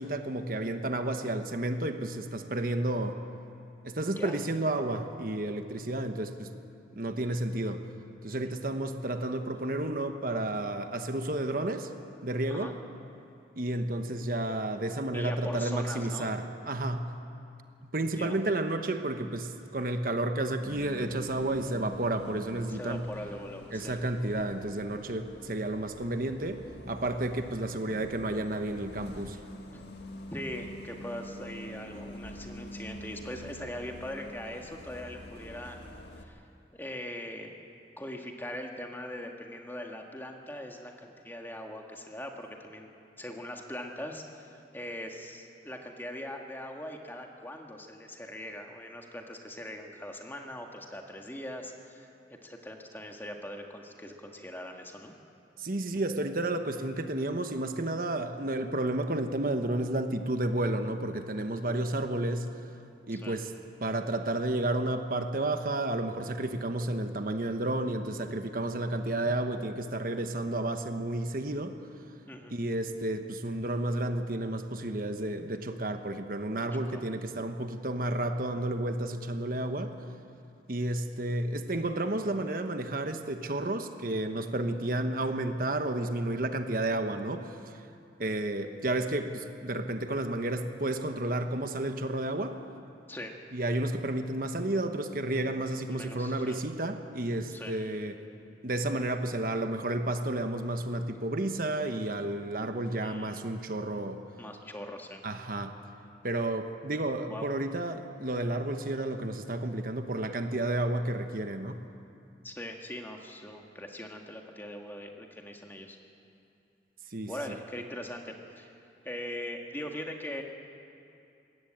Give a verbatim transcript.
como que avientan agua hacia el cemento y pues estás perdiendo, estás desperdiciando yeah. agua y electricidad, entonces pues no tiene sentido. Entonces ahorita estamos tratando de proponer uno para hacer uso de drones de riego. Ajá. Y entonces ya de esa manera tratar de zona, maximizar. ¿No? Ajá. Principalmente sí. en la noche porque pues con el calor que hace aquí echas agua y se evapora, por eso necesitan evapora, luego, luego. esa cantidad. Entonces de noche sería lo más conveniente, aparte de que pues la seguridad de que no haya nadie en el campus. Sí, que pasa ahí algo, un accidente y después estaría bien padre que a eso todavía le pudiera eh, codificar el tema de dependiendo de la planta es la cantidad de agua que se le da, porque también según las plantas es la cantidad de, de agua y cada cuándo se le se riega. Hay unas plantas que se riegan cada semana, otras cada tres días, etcétera. Entonces también estaría padre que se consideraran eso, ¿no? Sí, sí, sí, hasta ahorita era la cuestión que teníamos y más que nada el problema con el tema del dron es la altitud de vuelo, ¿no? Porque tenemos varios árboles y sí. pues para tratar de llegar a una parte baja a lo mejor sacrificamos en el tamaño del dron y entonces sacrificamos en la cantidad de agua y tiene que estar regresando a base muy seguido uh-huh. y este, pues un dron más grande tiene más posibilidades de, de chocar, por ejemplo en un árbol que tiene que estar un poquito más rato dándole vueltas, echándole agua. Y este, este, encontramos la manera de manejar este, chorros que nos permitían aumentar o disminuir la cantidad de agua, ¿no? Eh, ya ves que pues, de repente con las mangueras puedes controlar cómo sale el chorro de agua. Sí. Y hay unos que permiten más salida, otros que riegan más así como Menos. si fuera una brisita. Y este, sí. de esa manera pues a lo mejor al pasto le damos más una tipo brisa y al árbol ya más un chorro. Más chorro, sí. Ajá. Pero, digo, wow. por ahorita lo del árbol sí era lo que nos estaba complicando por la cantidad de agua que requiere, ¿no? Sí, sí, no, es impresionante la cantidad de agua de, de que necesitan ellos. Sí, bueno, sí. Qué interesante. Eh, digo, fíjate que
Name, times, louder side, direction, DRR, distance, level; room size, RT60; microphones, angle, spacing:
voice 1, 0.0-3.2 3.8-6.5 6.9-7.8 8.2-11.9 12.2-12.7 13.6-17.1 17.9-23.1 23.7-29.4 55.6-62.5 63.1-63.5 63.8-71.7 72.5-79.9 80.7-87.5 88.2-92.6 93.5-98.2 98.6-104.2 105.2-105.7 106.2-111.8 117.1-117.6, right 1 dB, 50° right, 7 dB, 1.2 m, -31 dB
voice 2, 15.1-16.3 18.1-18.4 22.7-24.0 29.7-29.8 30.3-36.4 36.7-37.5 38.0-42.9 43.2-52.1 52.4-55.1 63.1-63.3 72.2-72.5 76.6-77.0 93.1-93.3 95.9-96.6 97.5-97.7 103.0-103.4 104.4-105.2 107.3-107.5 112.4-116.0 117.3-118.7 119.0-120.4, left 1 dB, 10° left, 2 dB, 1.8 m, -41 dB
Bus, 20.6-36.2, equal, 70° left, 2.0 m, -46 dB
21.5 x 17.5 x 8.9 m, 2.6 s
head